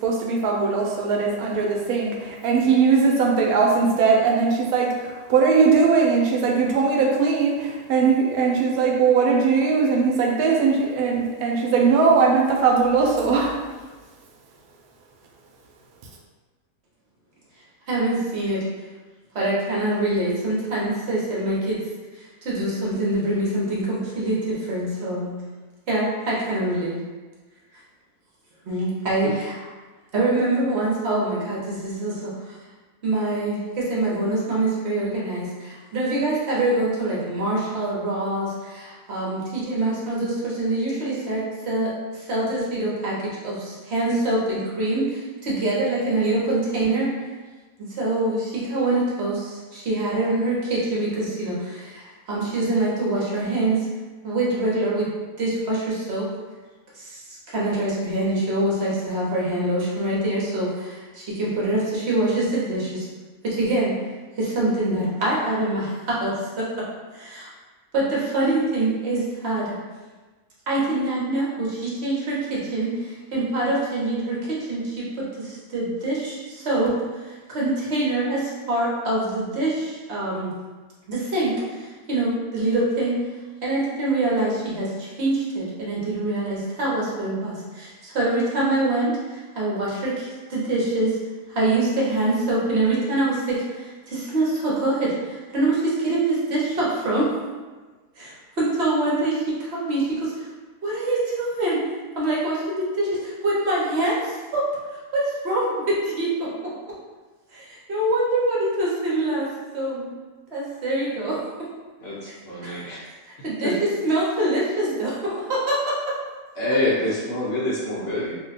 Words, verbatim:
supposed to be fabuloso, so that it's under the sink, and he uses something else instead, and then she's like, what are you doing? And she's like, you told me to clean, and and she's like, well, what did you use? And he's like, this, and she, and, and she's like, no, I meant the fabuloso. I haven't seen it, but I kind of relate. Sometimes I tell my kids to do something, they bring me something completely different, so yeah, I kind of relate. I I remember once, oh my god, this is also, my, like I said, my bonus mom is very organized. But if you guys ever go to like Marshall, Ross, um, T J Maxx, one of those stores, and they usually start to sell this little package of hand soap and cream together, like in a little container. So she got one of those. She had it in her kitchen because, you know, um, she doesn't like to wash her hands with regular, with dishwasher soap. Kind of dries her hand, and she always likes to have her hand lotion right there so she can put it up so she washes the dishes. Which again is something that I have in my house. But the funny thing is that I did not know she changed her kitchen. In part of changing her kitchen, she put this, the dish soap container as part of the dish, um, the sink, you know, the little thing. And I didn't realize she has changed it, and I didn't realize that was what it was. So every time I went, I washed her the dishes, I used the hand soap, and every time I was like, this smells so good. I don't know where she's getting this dish soap from. Until one day she caught me, she goes, what are you doing? I'm like, washing the dishes with my hand soap? What's wrong with you? No wonder why it doesn't last. So that's, there you go. That's funny. The dishes smell delicious though. Hey, they smell good, they smell good.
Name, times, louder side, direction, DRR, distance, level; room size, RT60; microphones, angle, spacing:
voice 1, 0.0-13.6, right 5 dB, 90° right, 0 dB, 1.1 m, -20 dB
voice 2, 17.9-18.6 19.3-21.8 22.1-25.4 25.9-27.0 28.6-29.6 30.1-32.5 33.0-47.1 47.8-53.9 54.2-55.1 55.4-56.3 56.9-63.1 63.4-63.9 64.4-66.8 67.1-67.5 67.9-69.8 70.7-80.5 81.1-83.2 83.6-91.2 91.5-97.3 98.2-100.5 100.8-101.8 102.1-104.7 105.1-106.7 107.5-110.1 110.5-111.7 112.6-112.8 113.4-116.2, right 2 dB, 55° right, -5 dB, 1.0 m, -25 dB
voice 3, 112.0-113.0 113.6-113.7 116.6-118.3, left 1 dB, 55° left, -6 dB, 0.8 m, -26 dB
2.6 x 2.2 x 4.0 m, 1.3 s
omnidirectional pair, 1.5 m